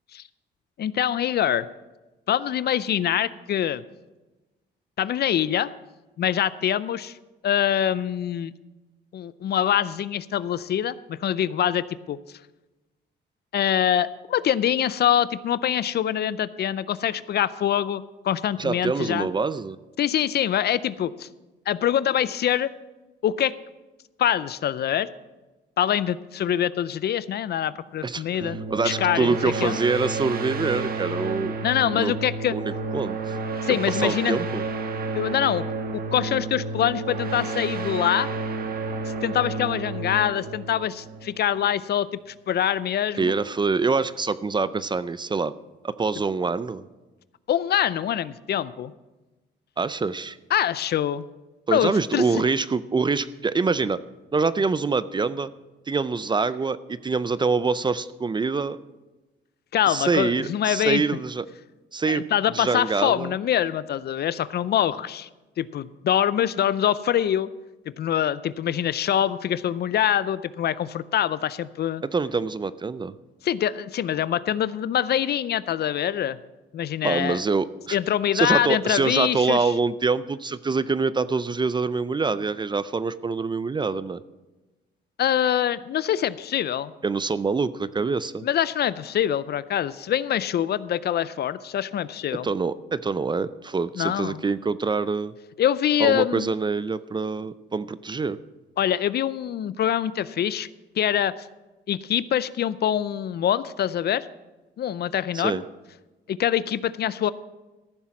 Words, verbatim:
Então, Igor, vamos imaginar que estamos na ilha, mas já temos hum, uma basezinha estabelecida. Mas quando eu digo base é tipo uh, uma tendinha só, tipo não apanha chuva dentro da tenda, consegues pegar fogo constantemente. Já temos já. Uma base? Sim, sim, sim. É tipo, a pergunta vai ser o que é que fazes, estás a ver? Para além de sobreviver todos os dias, né? Andar à procura de comida. Mas acho que tudo o que eu fazia era sobreviver, que era o, não, não, mas o, o que é que... o único ponto. Sim, mas imagina... Não, não. Quais são os teus planos para tentar sair de lá? Se tentavas criar uma jangada, se tentavas ficar lá e só tipo esperar mesmo? E era feliz. Eu acho que só começava a pensar nisso, sei lá, após um ano. Um ano? Um ano é muito tempo. Achas? Acho. Pois, já viste o risco, o risco... Imagina, nós já tínhamos uma tenda, tínhamos água e tínhamos até uma boa sorte de comida. Calma, sair, não é bem... Sair de, sair estás a passar jangada. Fome na mesma, estás a ver? Só que não morres. Tipo, dormes, dormes ao frio. Tipo, no, tipo, imagina, chove, ficas todo molhado, tipo, não é confortável, estás sempre... Então não temos uma tenda? Sim, te... Sim, mas é uma tenda de madeirinha, estás a ver? Imagina, ah, mas eu, entra umidade, se eu tô, entra se eu bichos. Já estou lá há algum tempo, de certeza que eu não ia estar todos os dias a dormir molhado e arranjar formas para não dormir molhado, não é? Uh, não sei se é possível. Eu não sou maluco da cabeça. Mas acho que não é possível, por acaso. Se vem uma chuva daquelas fortes, acho que não é possível. Então não, então não é. De não. certeza que ia encontrar eu vi, alguma uh... coisa na ilha para, para me proteger. Olha, eu vi um programa muito fixe que era equipas que iam para um monte, estás a ver? Uma terra enorme. Sim. E cada equipa tinha a sua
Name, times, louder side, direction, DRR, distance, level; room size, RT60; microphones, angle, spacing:
voice 1, 0.8-1.7 2.3-3.8 5.0-5.7 6.2-7.2 7.4-8.5 9.1-12.2 13.5-19.3 20.0-21.3 21.7-22.7 23.2-23.5 24.2-25.1 25.8-28.6 28.8-29.4 29.6-29.8 31.6-32.5 33.6-34.4 35.1-35.7 35.9-38.3 39.2-43.3 47.5-48.9 50.5-51.2 51.7-52.4 59.7-61.0 62.1-65.3 65.6-67.5 67.9-72.0 73.4-76.4 76.7-77.4 77.9-79.7 85.2-86.9 88.4-92.5 94.0-94.4 95.6-96.5 98.8-100.7 101.0-101.3 101.9-104.3 104.8-105.6 106.3-107.3, left 10 dB, 55° left, 17 dB, 0.5 m, -24 dB
voice 2, 18.6-19.8 28.0-28.2 28.7-31.5 31.9-32.1 32.5-33.4 33.7-34.6 43.1-45.5 45.8-46.8 49.8-50.4 51.7-54.0 54.3-55.5 55.9-58.8 59.9-61.5 61.9-62.3 62.5-63.3 72.0-73.1 77.0-78.0 78.3-84.2 87.0-88.5 92.4-95.3 96.0-98.4 105.3-105.6, right 4 dB, 25° right, 16 dB, 0.4 m, -25 dB
sound 1, 28.4-41.7, right 3 dB, 50° right, 1.3 m, -31 dB
14.0 x 7.3 x 6.0 m, 1.1 s
cardioid pair, 90°, 20 cm